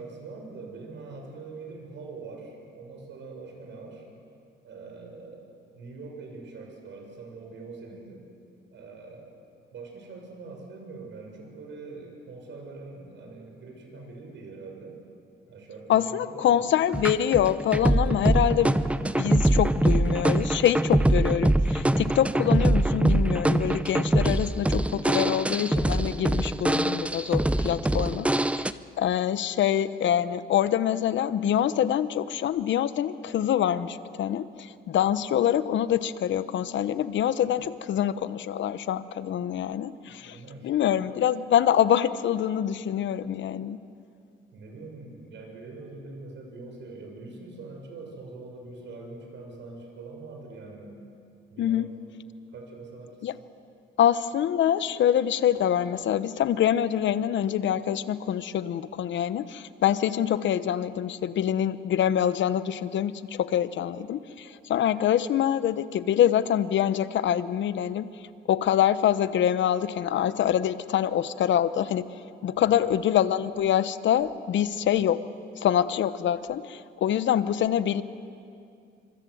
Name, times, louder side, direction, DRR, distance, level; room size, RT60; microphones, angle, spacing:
voice 1, 0.0-4.1 4.6-8.2 8.7-9.4 9.7-15.0 15.5-16.7 40.2-40.7 44.5-51.0 51.5-51.8 52.5-53.3 72.5-72.9, right 3 dB, 70° right, 2 dB, 6.7 m, -43 dB
voice 2, 15.9-43.8 51.6-51.9 53.2-53.4 54.0-68.1 68.5-72.1 72.4-75.2 75.6-78.0, left 10 dB, 70° left, 14 dB, 1.0 m, -25 dB
sound 1, 16.9-28.7, right 1 dB, 5° right, 0.7 m, -23 dB
25.5 x 24.5 x 8.0 m, 2.5 s
cardioid pair, 90°, 20 cm